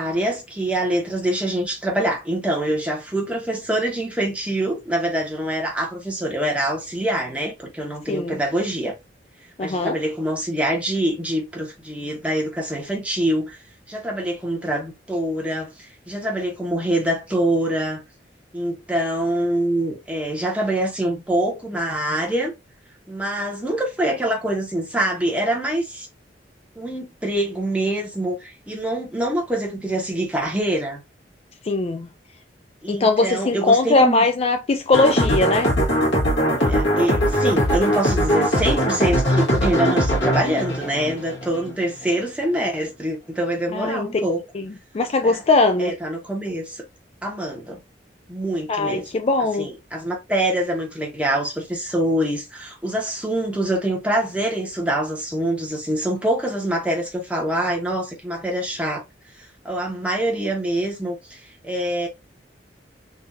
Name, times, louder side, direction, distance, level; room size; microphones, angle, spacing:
voice 1, 0.0-8.9 9.6-13.6 13.9-18.0 18.5-22.5 23.1-26.1 26.7-31.0 32.8-34.2 36.5-44.4 45.2-45.4 45.8-46.8 47.2-47.8 48.3-49.1 49.6-59.0 59.4-62.1, right 1 dB, 5° right, 1.2 m, -25 dB
voice 2, 8.1-8.4 9.6-9.9 31.6-32.1 32.9-35.7 43.7-44.3 44.5-44.6 44.9-45.9 48.7-49.7, left 3 dB, 35° left, 0.4 m, -20 dB
sound 1, 34.9-41.7, equal, 75° left, 1.7 m, -20 dB
3.9 x 2.7 x 2.6 m
head